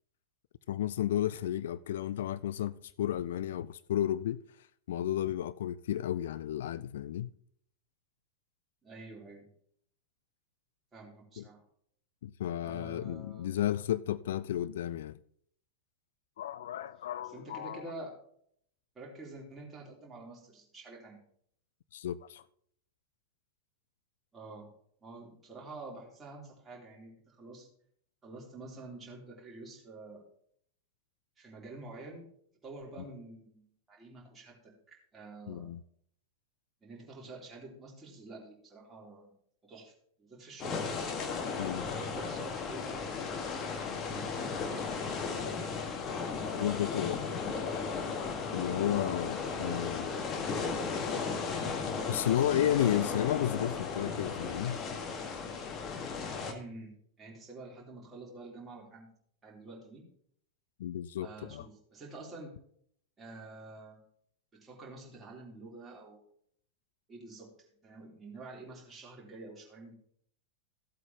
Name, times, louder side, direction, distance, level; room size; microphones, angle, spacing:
voice 1, 0.7-7.3 11.4-11.5 12.2-15.2 16.4-17.9 21.9-22.4 35.5-35.8 41.6-41.8 45.8-45.9 46.5-47.2 48.5-50.1 52.1-54.8 55.1-55.2 60.8-61.7, left 11 dB, 60° left, 0.3 m, -33 dB
voice 2, 8.8-9.5 10.9-11.6 12.6-13.5 17.2-18.2 18.9-21.2 24.3-24.7 25.0-27.7 28.2-30.2 31.4-32.3 32.6-35.7 36.8-39.3 39.6-41.2 41.6-43.1 44.1-45.3 56.4-59.1 59.4-60.0 61.2-62.6 63.2-64.0 64.5-66.2 67.1-69.9, right 2 dB, 15° right, 3.4 m, -48 dB
sound 1, 40.6-56.5, left 5 dB, 30° left, 1.6 m, -35 dB
15.5 x 8.0 x 2.9 m
figure-of-eight pair, 90°, 0 cm